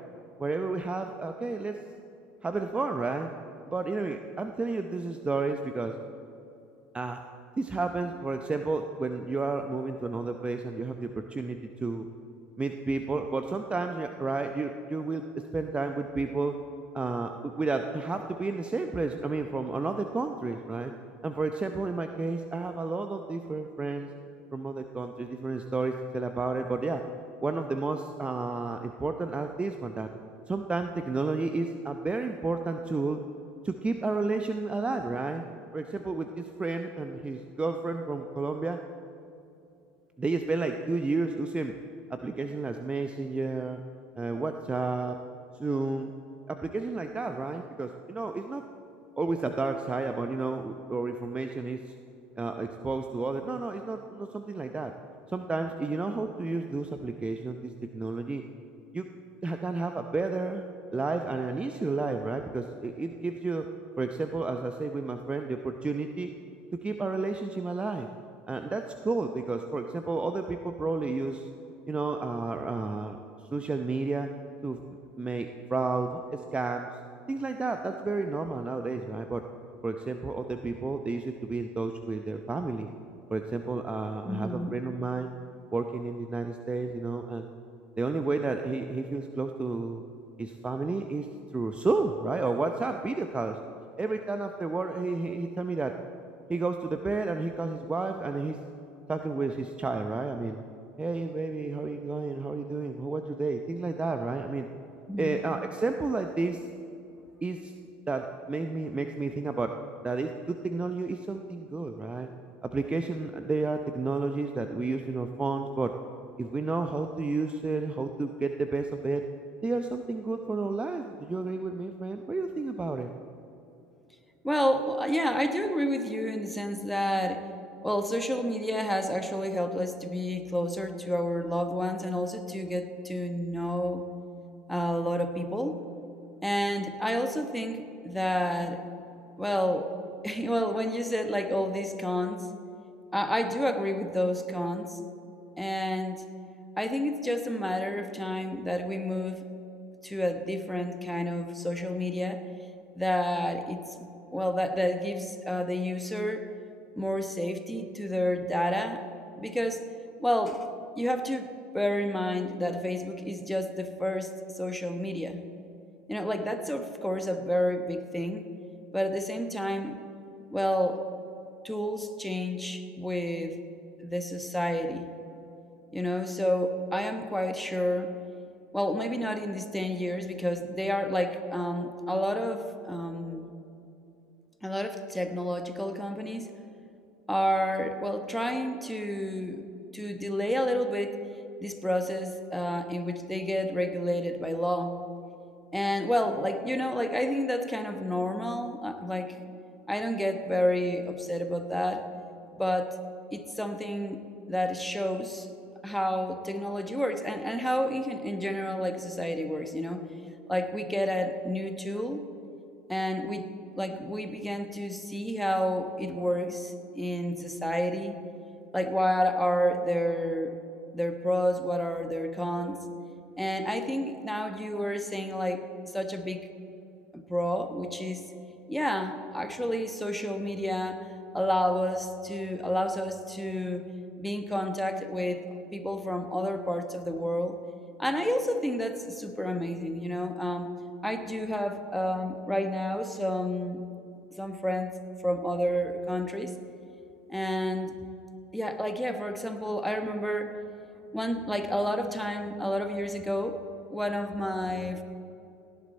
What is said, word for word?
wherever we have, okay, let's have it fun, right? But anyway, I'm telling you these stories because uh, this happens, for example, when you are moving to another place and you have the opportunity to meet people. But sometimes, yeah, right, you you will spend time with people uh, without have to be in the same place. I mean, from another countries, right? And for example, in my case, I have a lot of different friends from other countries, different stories to tell about it. But yeah, one of the most uh, important are this one that sometimes technology is a very important tool to keep a relation alive, right? For example, with this friend and his girlfriend from Colombia, they spent like two years using applications like Messenger, uh, WhatsApp, Zoom, applications like that, right? Because you know it's not always a dark side about you know our information is uh, exposed to others. No, no, it's not, not something like that. Sometimes if you know how to use those applications, this technology, you can have a better life and an easier life, right? Because it, it gives you, for example, as I say with my friend, the opportunity to keep a relationship alive, and that's cool because, for example, other people probably use, you know, uh, uh, social media to make fraud, scams, things like that. That's very normal nowadays, right? But for example, other people they use it to be in touch with their family. For example, uh, I have a friend of mine working in the United States, you know, and the only way that he, he feels close to his family is through Zoom, right? Or WhatsApp video calls. Every time after work, he, he, he tell me that he goes to the bed and he calls his wife and he's talking with his child, right? I mean, hey baby, how are you going? How are you doing? How was your day? Things like that, right? I mean, uh, uh, example like this is that made me makes me think about that is good technology is something good, right? Application they are technologies that we use in our phones, but if we know how to use it, how to get the best of it, they are something good for our life. Do you agree with me, friend? What do you think about it? Well, yeah, I do agree with you in the sense that, well, social media has actually helped us to be closer to our loved ones and also to get to know a lot of people. And I also think that, well, well, when you said like all these cons, I, I do agree with those cons. And I think it's just a matter of time that we move to a different kind of social media that it's well that, that gives uh, the user more safety to their data because well you have to bear in mind that Facebook is just the first social media, you know, like that's of course a very big thing, but at the same time, well, tools change with the society, you know. So I am quite sure, well, maybe not in these ten years because they are like um, a lot of um, a lot of technological companies are well trying to to delay a little bit this process uh, in which they get regulated by law. And well, like you know, like I think that's kind of normal, uh, like I don't get very upset about that, but it's something that shows how technology works and, and how in, in general like society works, you know, like we get a new tool and we like we begin to see how it works in society, like what are their their pros, what are their cons. And I think now you were saying like such a big pro, which is yeah, actually social media allow us to allows us to be in contact with people from other parts of the world. And I also think that's super amazing, you know. um, I do have um, right now some some friends from other countries, and yeah, like yeah, for example, I remember one like a lot of time a lot of years ago, one of my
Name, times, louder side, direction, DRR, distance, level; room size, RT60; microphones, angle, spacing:
voice 1, 0.4-1.8 2.4-3.3 3.7-5.9 6.9-7.2 7.6-12.1 12.6-15.2 15.5-16.5 16.9-20.9 21.2-24.1 24.5-27.0 27.4-30.1 30.5-33.2 33.6-35.4 35.7-38.8 40.2-41.7 42.1-43.8 44.2-45.2 45.6-46.1 46.5-48.6 49.2-51.9 52.4-54.9 55.3-58.4 58.9-59.1 59.4-60.6 60.9-63.7 64.0-66.3 66.7-68.1 68.5-71.5 71.9-73.2 73.5-74.3 74.6-74.8 75.2-77.0 77.3-79.4 79.8-82.9 83.3-85.4 85.7-87.5 88.0-90.0 90.4-91.3 91.5-93.6 94.0-95.9 96.5-98.6 99.1-100.6 101.0-104.7 105.2-106.7 107.4-107.7 108.1-109.8 110.0-112.3 112.6-115.9 116.4-119.2 119.6-123.1, right 3 dB, 15° right, 6 dB, 0.7 m, -31 dB
voice 2, 84.3-84.7 105.1-105.4 124.4-127.4 127.8-134.0 134.7-135.8 136.4-138.8 139.4-139.9 140.2-142.5 143.1-145.0 145.6-146.2 146.8-149.4 150.0-152.4 152.9-153.8 154.3-156.5 157.0-159.0 159.4-159.8 160.2-160.7 161.0-161.5 161.7-165.4 166.1-168.4 168.9-170.0 170.5-171.0 171.6-173.6 174.0-175.1 175.9-178.1 178.7-183.5 184.6-186.5 187.3-189.7 189.9-191.2 191.6-195.0 195.7-199.3 199.9-202.1 202.5-203.0 203.3-204.2 204.5-205.5 205.8-210.1 210.5-212.3 212.9-213.5 213.8-218.2 218.7-220.6 220.9-222.8 223.4-225.7 225.9-226.5 227.1-228.3 228.7-231.1 231.3-233.9 234.2-235.4 235.7-237.6 238.0-240.7 241.0-243.8 244.4-244.9 245.2-246.5 247.3-247.9 248.5-250.5 251.1-253.6 253.9-255.0, equal, ahead, 6 dB, 1.2 m, -30 dB
17.5 x 10.5 x 4.3 m, 2.7 s
hypercardioid pair, 75°, 6 cm